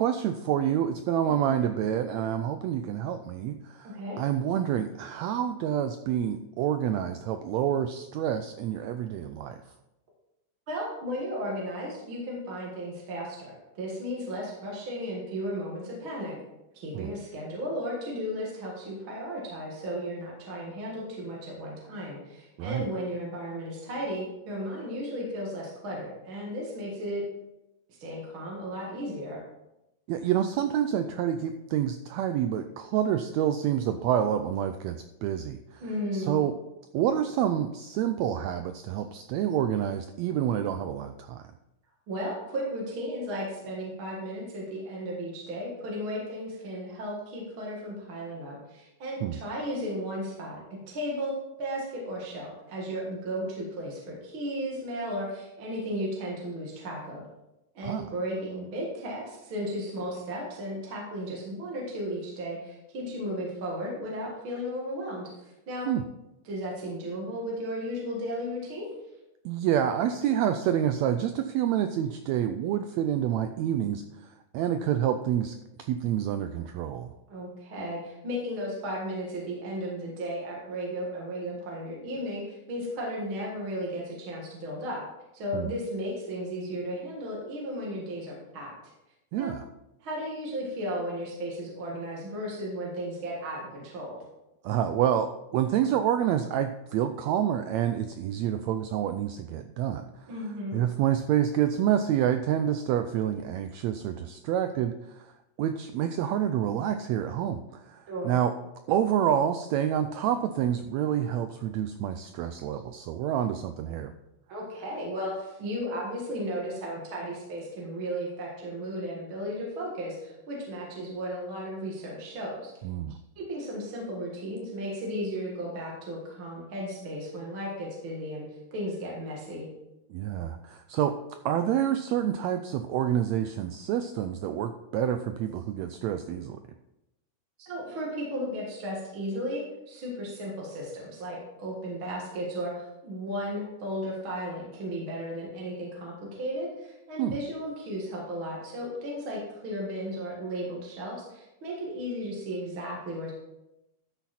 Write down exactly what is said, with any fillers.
Question for you. It's been on my mind a bit, and I'm hoping you can help me. Okay. I'm wondering, how does being organized help lower stress in your everyday life? Well, when you're organized, you can find things faster. This means less rushing and fewer moments of panic. Keeping a Hmm. schedule or to-do list helps you prioritize so you're not trying to handle too much at one time. And Right. when your environment is tidy, your mind usually feels less cluttered, and this makes it staying calm a lot easier. Yeah, you know, sometimes I try to keep things tidy, but clutter still seems to pile up when life gets busy. Hmm. So, what are some simple habits to help stay organized even when I don't have a lot of time? Well, quick routines like spending five minutes at the end of each day putting away things can help keep clutter from piling up. And Hmm. try using one spot, a table, basket, or shelf, as your go-to place for keys, mail, or anything you tend to lose track of. And Ah, breaking big tasks into small steps and tackling just one or two each day keeps you moving forward without feeling overwhelmed. Now, hmm. does that seem doable with your usual daily routine? Yeah, I see how setting aside just a few minutes each day would fit into my evenings, and it could help things keep things under control. Okay. Making those five minutes at the end of the day a regular a regular part of your evening means clutter never really gets a chance to build up. So Hmm. this makes things easier to handle even when your days are packed. Now, Yeah. how do you usually feel when your space is organized versus when things get out of control? Uh, well, when things are organized, I feel calmer and it's easier to focus on what needs to get done. Hmm. If my space gets messy, I tend to start feeling anxious or distracted, which makes it harder to relax here at home. Sure. Now, overall, staying on top of things really helps reduce my stress levels. So we're on to something here. Okay, well, you obviously notice how a tidy space can really affect your mood and ability to focus, which matches what a lot of research shows. Hmm. Keeping some simple routines makes it easier to go back to a calm headspace when life gets busy and things get messy. Yeah. So, are there certain types of organization systems that work better for people who get stressed easily? So, for people who get stressed easily, super simple systems like open baskets or one folder filing can be better than anything complicated. And Hmm. visual cues help a lot. So, things like clear bins or labeled shelves make it easy to see exactly where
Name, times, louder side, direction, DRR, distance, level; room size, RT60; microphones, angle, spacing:
voice 1, 0.0-9.6 16.9-17.1 22.6-22.9 30.1-35.8 36.1-36.6 36.9-41.4 49.2-49.4 57.8-58.1 65.9-66.0 69.4-77.1 85.5-85.7 89.3-89.6 94.6-100.3 100.7-105.3 105.6-108.5 108.9-114.1 122.8-123.2 130.1-131.2 131.4-136.6 147.2-147.4, right 10 dB, 80° right, 8 dB, 1.6 m, -28 dB
voice 2, 3.8-4.2 10.7-16.4 16.7-27.2 27.9-29.4 35.8-36.4 42.1-50.6 50.9-57.2 57.7-65.9 66.4-68.9 77.3-85.1 85.3-88.9 89.4-89.6 90.0-94.2 100.3-100.8 108.1-108.4 114.5-122.7 123.4-128.4 128.7-129.7 137.6-153.3, equal, 45° right, -3 dB, 2.3 m, -35 dB
13.0 x 6.0 x 4.2 m, 0.91 s
omnidirectional pair, 3.5 m